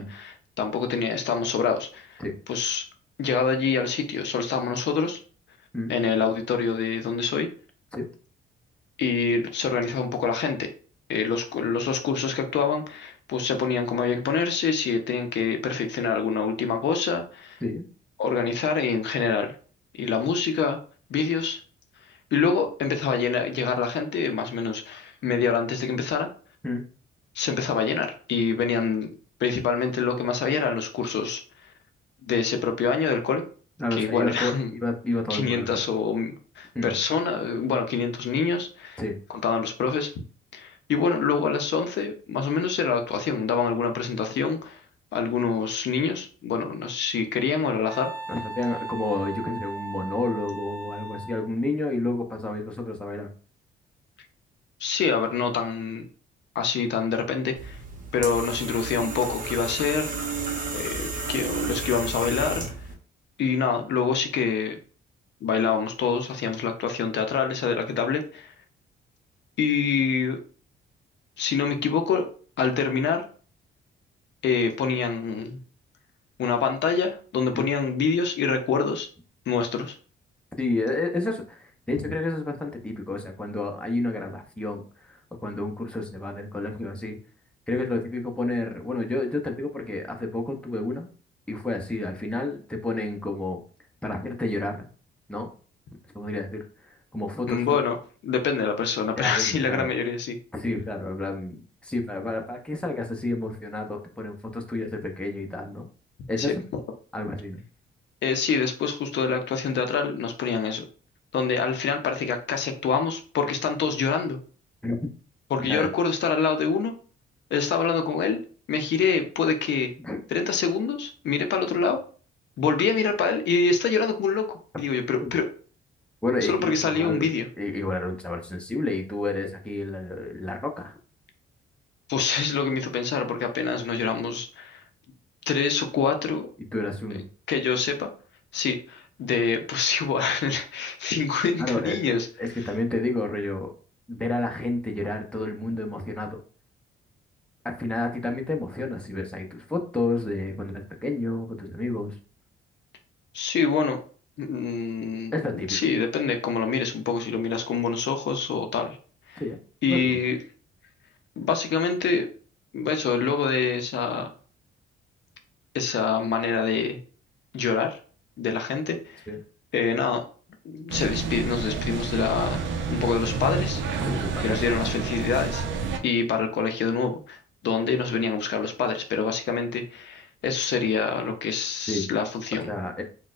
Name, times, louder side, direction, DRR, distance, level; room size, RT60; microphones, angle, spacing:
voice 1, 0.0-2.2 2.5-2.8 3.2-5.2 5.9-7.5 9.0-10.7 11.1-17.6 18.2-19.6 20.0-20.8 21.1-21.6 22.3-26.3 27.4-29.1 29.4-31.4 32.2-33.4 33.9-34.7 35.3-39.0 39.4-40.1 40.5-44.8 45.1-48.1 54.8-56.0 56.6-57.8 58.1-60.1 60.7-62.6 63.4-64.8 65.4-68.5 69.6-70.4 71.4-72.3 72.6-73.2 74.4-75.6 76.4-79.1 79.5-79.9 97.5-98.0 98.2-100.4 106.4-106.5 108.2-110.8 111.3-114.4 115.5-116.9 117.5-118.4 118.7-119.9 120.3-122.0 122.6-125.5 126.5-127.5 132.1-134.8 135.5-136.5 137.5-138.1 138.5-142.3 142.6-142.7 153.3-154.0 154.4-159.0 159.3-159.4 159.8-160.4 161.4-162.3 162.7-164.3 165.7-167.0 167.5-168.0 168.4-169.3 169.7-170.2 170.6-173.8 174.4-175.6 176.0-177.4 177.6-182.7, left 6 dB, 65° left, 5 dB, 0.5 m, -26 dB
voice 2, 33.8-34.5 34.8-35.7 36.7-37.0 39.0-39.2 48.3-53.3 77.5-77.7 80.6-87.2 87.7-91.1 91.5-93.6 94.0-94.9 95.3-95.5 96.1-96.7 97.1-97.7 99.2-99.9 100.5-105.9 106.3-106.6 107.1-107.6 114.8-115.0 115.7-115.9 120.0-120.2 125.2-125.3 126.2-127.3 127.6-130.9 136.7-137.3 141.6-143.7 144.1-146.4 147.6-152.2 155.3-155.8 159.4-159.6 159.9-160.2 169.3-169.4 174.0-174.7 181.9-182.1 182.6-183.0, left 2 dB, 5° left, 2 dB, 0.7 m, -30 dB
Wind instrument woodwind instrument, 47.9-51.5, right 3 dB, 15° right, 1.1 m, -36 dB
sound 1, 57.6-62.9, right 4 dB, 40° right, 1.0 m, -32 dB
sound 2, 170.9-176.0, right 5 dB, 70° right, 0.5 m, -29 dB
4.0 x 2.2 x 2.5 m, 0.41 s
cardioid pair, 90°, 20 cm